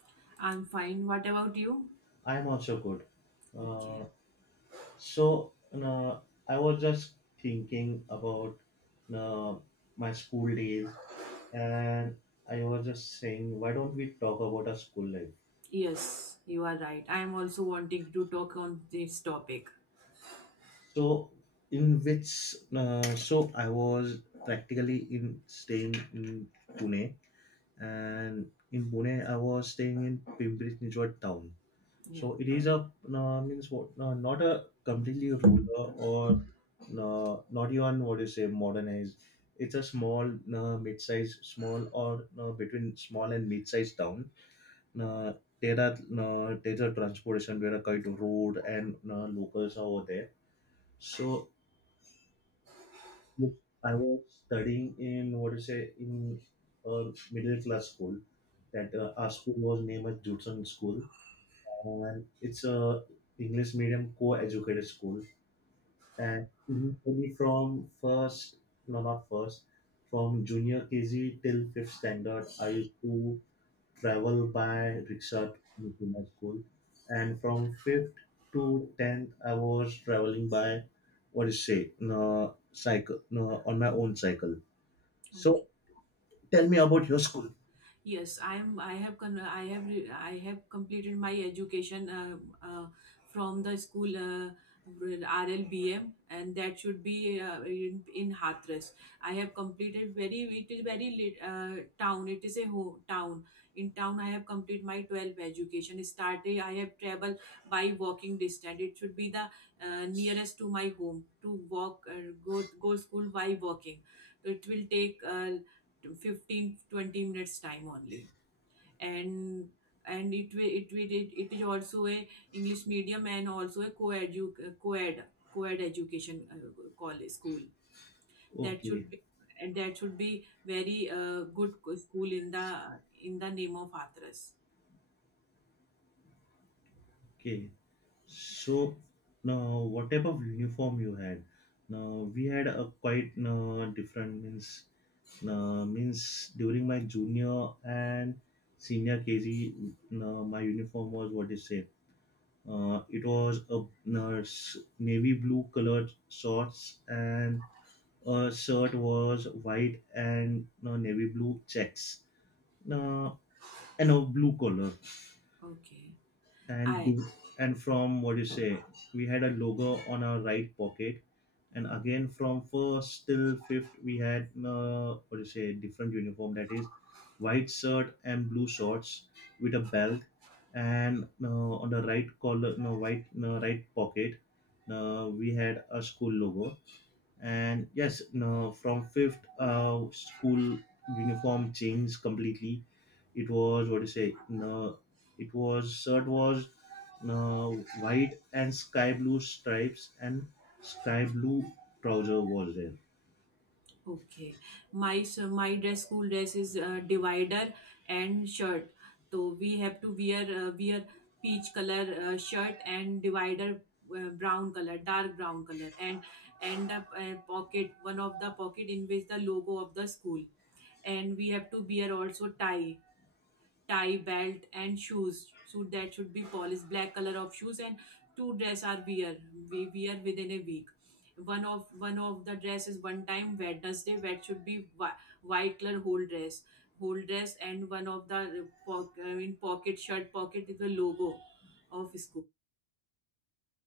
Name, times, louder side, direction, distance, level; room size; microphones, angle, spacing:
voice 1, 0.3-1.9 3.6-4.1 4.7-5.0 10.8-11.6 15.7-20.9 32.1-32.3 35.4-35.7 36.2-36.5 41.6-41.9 52.7-53.2 61.3-61.6 66.0-66.3 78.6-78.7 83.5-83.6 85.3-85.4 88.0-94.5 94.9-115.6 116.0-118.3 119.0-119.7 120.0-127.7 128.4-129.1 129.6-134.5 163.6-164.0 165.6-166.2 166.6-167.1 168.7-168.9 171.8-172.0 176.7-176.8 177.1-177.3 180.1-180.2 182.8-182.9 189.8-189.9 190.3-190.7 191.0-191.6 194.4-194.5 196.9-198.3 200.6-201.3 202.1-202.6 204.1-220.5 220.8-223.0 223.9-230.9 231.4-236.6 237.0-241.6 241.9-242.4, right 1 dB, 55° right, 0.9 m, -36 dB
voice 2, 2.3-3.1 3.5-4.1 5.0-6.2 6.5-7.1 7.4-8.5 9.1-9.6 10.0-10.9 11.5-12.1 12.5-15.3 20.9-21.3 21.7-27.1 27.8-28.5 28.7-31.5 32.1-36.3 36.9-39.1 39.6-45.3 45.6-50.3 51.0-51.5 53.4-53.5 53.8-54.2 54.5-56.4 56.8-58.2 58.7-61.1 61.7-63.1 63.4-65.3 66.2-68.5 68.9-69.6 70.1-73.4 74.0-76.6 77.1-78.1 78.5-80.8 81.3-84.6 85.3-85.6 86.5-87.5 112.5-112.7 128.0-128.1 128.5-129.0 137.4-137.7 138.3-139.0 139.4-141.4 141.9-144.8 145.3-148.4 148.8-151.8 152.6-157.6 158.2-162.2 162.8-163.3 164.0-165.3 166.7-171.2 171.7-176.9 177.4-180.2 180.7-184.4 184.9-187.0 187.4-190.8 191.1-192.8 193.3-195.0 195.4-196.7 197.2-200.5 200.8-201.7 202.0-202.9 215.8-215.9 229.7-229.8, left 2 dB, 15° left, 0.3 m, -32 dB
2.5 x 2.2 x 2.7 m
omnidirectional pair, 1.1 m